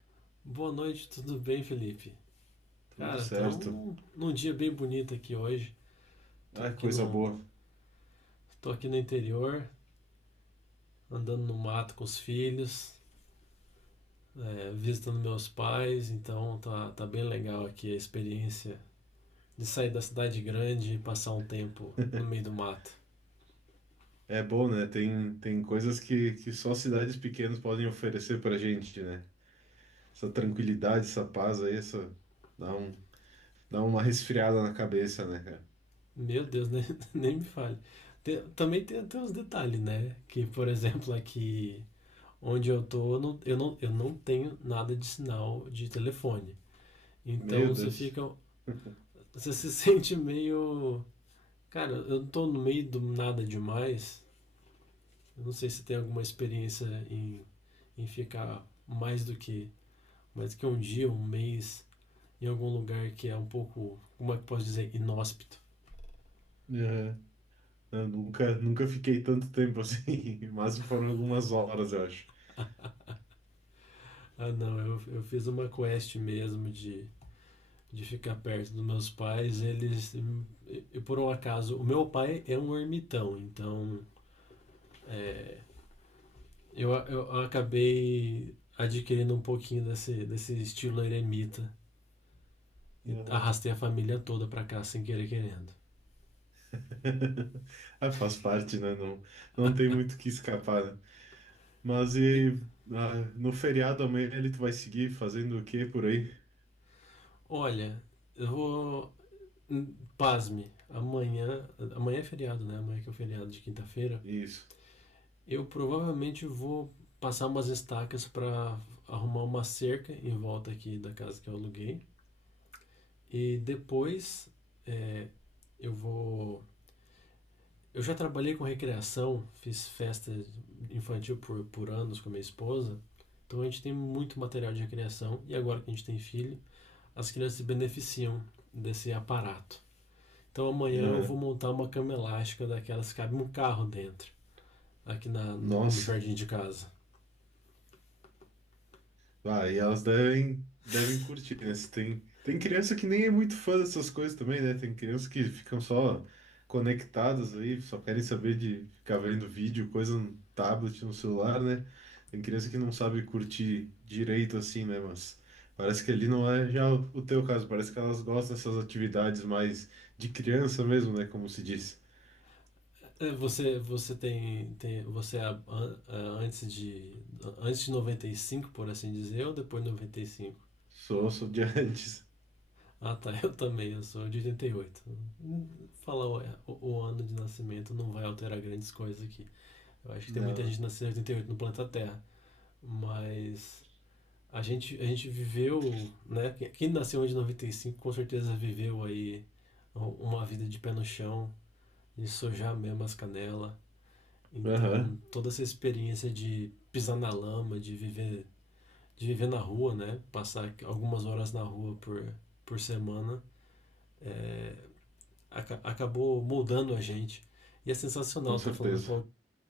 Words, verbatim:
Boa noite, tudo bem, Felipe? Tudo Cara, tá certo. um, num dia bem bonito aqui hoje. Tô Ai, aqui coisa boa. no, tô aqui no interior, andando no mato com os filhos, é, visitando meus pais, então tá, tá bem legal aqui a experiência de sair da cidade grande e passar um tempo no meio do mato. É bom, né? Tem, tem coisas que, que só cidades pequenas podem oferecer pra gente, né? Essa tranquilidade, essa paz aí, essa... Dá um, dá uma resfriada na cabeça, né, cara? Meu Deus, nem, nem me fale. Tem- também tem até os detalhes, né? Que, por exemplo, aqui onde eu tô, eu não, eu não, eu não tenho nada de sinal de telefone. Então Meu você Deus. fica, você se sente meio, cara, eu tô no meio do nada demais. Eu não sei se tem alguma experiência em, em ficar mais do que, mais do que um dia, um mês, em algum lugar que é um pouco, como é que eu posso dizer, inóspito. É, eu nunca, nunca fiquei tanto tempo assim, mas foram algumas horas, eu acho. Ah, não, eu, eu fiz uma quest mesmo de, de ficar perto dos meus pais. Eles, e, e por um acaso, o meu pai é um ermitão, então é, eu, a- eu acabei adquirindo um pouquinho desse, desse estilo eremita. E Aham. arrastei a família toda pra cá sem querer querendo. Ah, faz parte, né? Não, não tem muito o que escapar, né? Mas E, e ah, no feriado amanhã ele tu vai seguir fazendo o quê por aí? olha, eu vou. hum, Pasme, amanhã. Amanhã é feriado, né? Amanhã que é o feriado de quinta-feira. Isso. Eu provavelmente vou passar umas estacas para arrumar uma cerca em volta aqui da casa que eu aluguei. E depois é, eu vou. Eu já trabalhei com recreação, fiz festa infantil por, por anos com a minha esposa. Então a gente tem muito material de recreação. E agora que a gente tem filho, as crianças se beneficiam desse aparato. Então amanhã eu vou Aham. montar uma cama elástica daquelas que cabe um carro dentro, aqui na, no, no Nossa. jardim de casa. Ah, e elas devem, devem curtir, né? Se Tem, tem criança que nem é muito fã dessas coisas também, né? Tem crianças que ficam só conectadas aí, só querem saber de ficar vendo vídeo, coisa no tablet, no celular, né? Tem criança que não sabe curtir direito assim, né? Mas parece que ali não é já o o teu caso, parece que elas gostam dessas atividades mais de criança mesmo, né? Como se diz. É, Você, você tem, tem você é a- a- antes de antes de noventa e cinco, por assim dizer, ou depois de noventa e cinco? Sou, sou de antes. Ah, tá, eu também, eu sou de oitenta e oito. Hum, Falar o, o- o ano de nascimento não vai alterar grandes coisas aqui. Eu acho que tem muita Não. gente nascendo em oitenta e oito no planeta Terra, mas a gente, a gente viveu, né? Quem quem nasceu de noventa e cinco com certeza viveu aí uma vida de pé no chão, de sujar mesmo as canelas. Aham. Então, toda essa experiência de pisar na lama, de viver, de viver na rua, né? Passar algumas horas na rua por, por semana, é, aca- acabou moldando a gente. E é sensacional Com estar falando certeza. com,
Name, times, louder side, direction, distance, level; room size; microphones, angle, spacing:
voice 1, 0.4-2.2 3.0-5.7 6.6-7.2 8.6-9.7 11.1-13.0 14.3-18.8 19.6-23.0 36.2-41.8 42.1-46.5 46.8-48.3 49.3-51.0 51.7-54.2 55.4-57.4 58.0-59.7 60.3-61.8 62.4-65.6 70.8-71.0 72.6-73.1 73.8-77.1 77.5-77.6 77.9-84.0 84.9-85.6 86.7-91.7 93.1-95.7 98.1-98.3 99.6-99.7 102.3-102.4 107.0-108.0 108.4-114.2 114.9-115.0 115.5-116.9 117.2-122.0 123.3-124.5 124.9-125.3 125.8-126.6 127.9-133.0 133.5-138.4 138.7-139.8 140.3-144.3 145.1-146.9 150.9-151.2 172.5-172.6 173.0-180.5 182.8-192.2 192.8-193.8 194.5-199.4 199.9-201.5 202.2-203.7 204.5-208.5 208.9-212.4 212.7-213.4 214.2-214.9 215.5-219.2, left 2 dB, 35° left, 0.5 m, -34 dB
voice 2, 3.0-3.8 6.5-7.4 22.0-22.3 24.3-29.2 30.2-32.1 32.6-33.0 33.7-35.6 47.4-48.0 48.7-49.0 66.7-67.2 67.9-72.2 93.0-93.4 96.7-101.5 101.8-106.4 114.2-114.6 140.9-141.3 145.6-146.1 149.4-171.9 180.9-182.2 190.3-190.7 204.6-205.1 218.5-219.1, right 2 dB, 40° right, 0.5 m, -31 dB
3.1 x 2.2 x 2.8 m
head